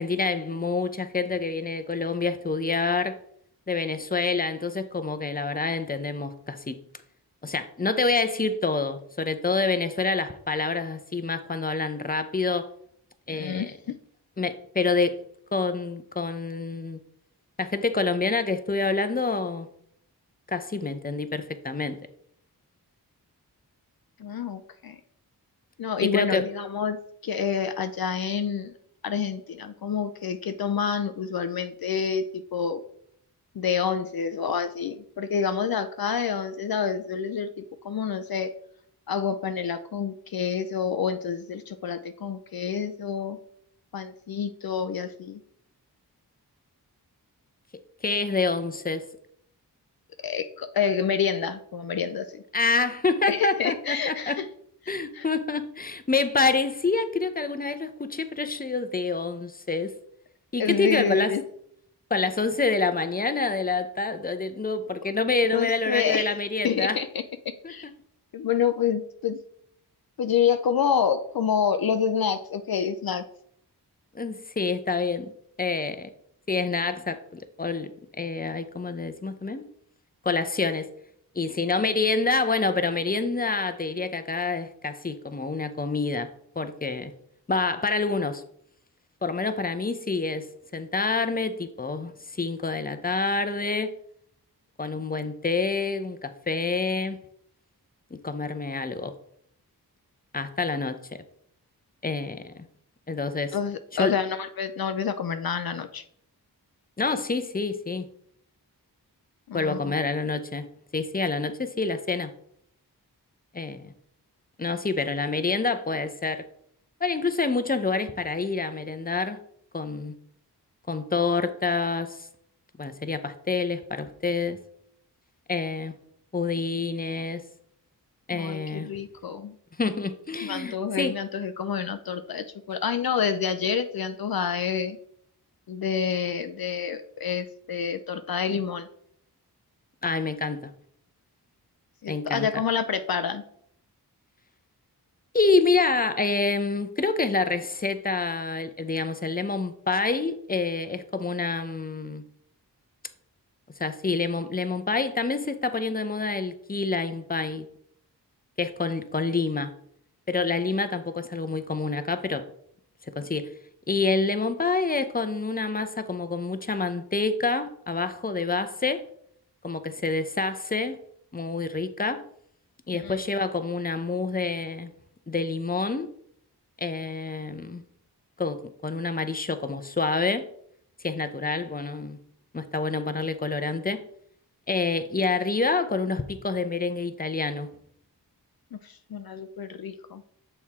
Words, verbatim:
Argentina hay mucha gente que viene de Colombia a estudiar, de Venezuela, entonces como que la verdad entendemos casi, o sea, no te voy a decir todo, sobre todo de Venezuela, las palabras así más cuando hablan rápido, eh, Mm. me- pero de con, con la gente colombiana que estuve hablando, casi me entendí perfectamente. Ah, ok. No, y Y creo bueno, que digamos que eh, allá en Argentina, como que, que toman usualmente tipo de onces o así, porque digamos acá de onces a veces suele ser tipo como, no sé, agua panela con queso o entonces el chocolate con queso, pancito y así. ¿qué, qué es de onces? Eh, co- eh, merienda, como merienda, sí. Ah, me parecía, creo que alguna vez lo escuché, pero yo digo de onces. ¿Y qué tiene que ver con las, Sí, con las once de la mañana, de la tarde? No, porque no me, no no me da el horario de la sé. merienda. Bueno, pues, pues, pues yo diría como, como los snacks, ok, snacks. Sí, está bien. Eh, sí, snacks, ac- o, eh, ay, ¿cómo le decimos también? Colaciones. Y si no merienda, bueno, pero merienda te diría que acá es casi como una comida, porque va para algunos. Por lo menos para mí sí es sentarme tipo cinco de la tarde con un buen té, un café y comerme algo hasta la noche. Eh, O, entonces, yo, o sea, no vuelves, no vuelves a comer nada en la noche. no, sí, sí, sí, vuelvo a Ah, comer a la noche. Sí, sí, a la noche sí, la cena. Eh, no, sí, pero la merienda puede ser. Bueno, incluso hay muchos lugares para ir a merendar con, con tortas. Bueno, sería pasteles para ustedes. eh, pudines. ay, qué eh. rico. Me antojé, me Sí, antojé como de una torta de chocolate. Ay, no, desde ayer estoy antojada de, de, de, este, torta de limón. ay, me encanta, me Sí, allá cómo encanta. la preparan. Y mira, em, creo que es la receta, el- digamos, el lemon pie eh, es como una, mm, o sea, sí, lemon, lemon pie. También se está poniendo de moda el key lime pie, que es con, con lima, pero la lima tampoco es algo muy común acá, pero se consigue. Y el lemon pie es con una masa como con mucha manteca abajo de base, como que se deshace, muy rica, y después Mm. lleva como una mousse de, de limón eh, con, con un amarillo como suave, si es natural, bueno, no está bueno ponerle colorante. Eh, y arriba con unos picos de merengue italiano. Uf, suena súper rico.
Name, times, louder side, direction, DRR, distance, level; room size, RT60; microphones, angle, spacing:
voice 1, 0.0-3.2 3.7-6.8 7.4-12.7 13.3-13.7 14.4-15.2 15.5-17.0 17.6-19.7 20.5-22.0 26.0-26.5 48.0-49.0 52.5-54.4 54.9-59.9 60.5-61.4 62.1-67.0 67.6-67.9 74.1-75.3 75.6-76.1 76.5-77.9 78.2-79.6 80.2-80.9 81.3-86.3 86.6-87.1 87.5-88.4 89.2-90.5 90.7-93.9 94.8-97.2 98.1-99.1 100.3-101.0 102.0-102.5 103.1-103.5 103.9-104.1 107.0-108.1 109.5-110.7 110.9-112.3 113.5-113.9 114.6-116.4 117.0-119.4 119.7-120.1 120.9-122.3 122.8-124.6 125.5-125.9 126.3-127.4 128.3-128.9 129.8-131.1 140.0-140.7 142.1-142.5 145.3-152.2 153.8-157.7 158.6-159.7 160.3-162.4 163.2-163.5 163.9-169.0 169.6-171.0 171.3-172.2 172.9-174.9 175.3-176.1 176.8-177.8 178.4-180.5 181.0-182.2 182.5-184.0 184.7-187.7, left 4 dB, 20° left, 10 dB, 0.6 m, -27 dB
voice 2, 13.3-14.0 24.2-25.0 25.8-28.7 29.0-32.2 32.5-32.8 33.6-38.5 39.1-43.4 43.9-45.4 50.2-52.4 53.3-54.4 54.8-55.3 60.6-61.4 65.5-66.3 66.6-67.1 67.7-67.9 68.3-69.4 70.2-73.2 103.5-106.0 109.5-109.9 128.3-129.5 130.4-135.0 135.7-138.9 142.0-143.4 172.9-173.2 188.7-190.2, left 7 dB, 65° left, 10 dB, 0.5 m, -28 dB
6.4 x 4.4 x 3.6 m, 0.68 s
cardioid pair, 40°, 40 cm